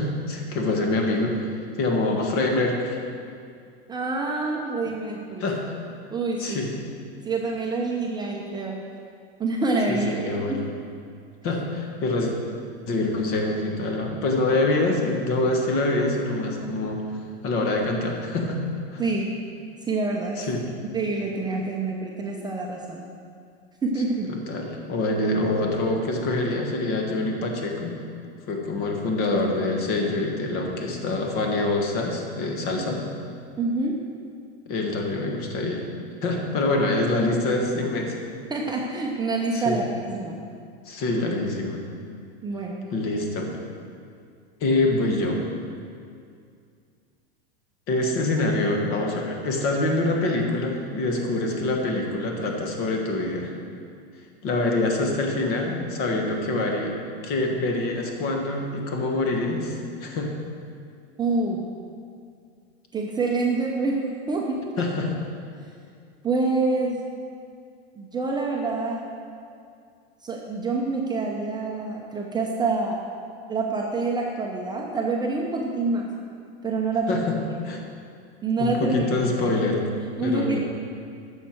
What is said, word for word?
que puede ser mi amigo, que llamábamos Freddie Mercury. Ah, Freddie Mercury. Uy, sí. Sí, Sí, yo también lo elegiría ahí, creo. Una sí, maravilla. sería bueno. Y recibir consejos y tal, ¿no? Pues no de vida, sí, no de estilo de vida, sino más como a la hora de cantar. Sí, sí, la verdad. Sí, Increíble tener a Freddie Mercury, tienes toda la razón. total. O, el- o otro que escogería sería Johnny Pacheco. Fue como el fundador del sello y de la orquesta Fania All Stars de salsa. Ujú. Él también me gustaría. Pero bueno, ahí es la lista es inmensa. Una lista Sí, larguísima. sí, larguísima. Bueno, Listo. Eh, voy yo. Este escenario, vamos a ver. Estás viendo una película y descubres que la película trata sobre tu vida. ¿La verías hasta el final, sabiendo que, varía, que verías cuándo y cómo morirías? uh, qué excelente pregunta. Pues yo la verdad, so- yo me quedaría, creo que hasta la parte de la actualidad, tal vez vería un poquitín más, pero no la terminaría. No Un la poquito de terminaría. spoiler, Un pero poquito.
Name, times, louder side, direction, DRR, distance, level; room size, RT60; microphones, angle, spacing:
voice 1, 0.0-1.5 1.8-3.0 5.4-5.8 6.4-6.7 9.9-10.7 11.4-12.3 12.9-17.0 17.4-18.6 18.9-19.0 20.4-20.7 24.3-28.0 28.5-33.0 34.6-35.8 36.2-38.2 39.5-39.8 40.8-41.8 42.9-43.5 44.6-45.4 47.9-53.5 54.4-56.9 57.2-60.3 64.8-65.1 77.1-77.4 77.6-77.8 78.6-79.8 80.2-80.6, left 2 dB, 40° left, 1 dB, 1.5 m, -25 dB
voice 2, 3.9-5.5 6.1-6.6 7.2-8.8 9.4-10.2 10.5-10.6 19.0-19.4 19.9-20.4 20.9-23.1 23.8-24.4 33.6-34.0 38.5-40.4 42.4-42.9 61.2-61.6 62.9-64.6 66.2-67.0 68.0-69.0 70.2-73.0 73.5-76.1 76.6-77.3 78.4-79.2 79.5-79.6 80.2-80.6, right 3 dB, 15° right, -1 dB, 0.7 m, -26 dB
11.0 x 6.6 x 4.5 m, 2.3 s
supercardioid pair, 130°, 32 cm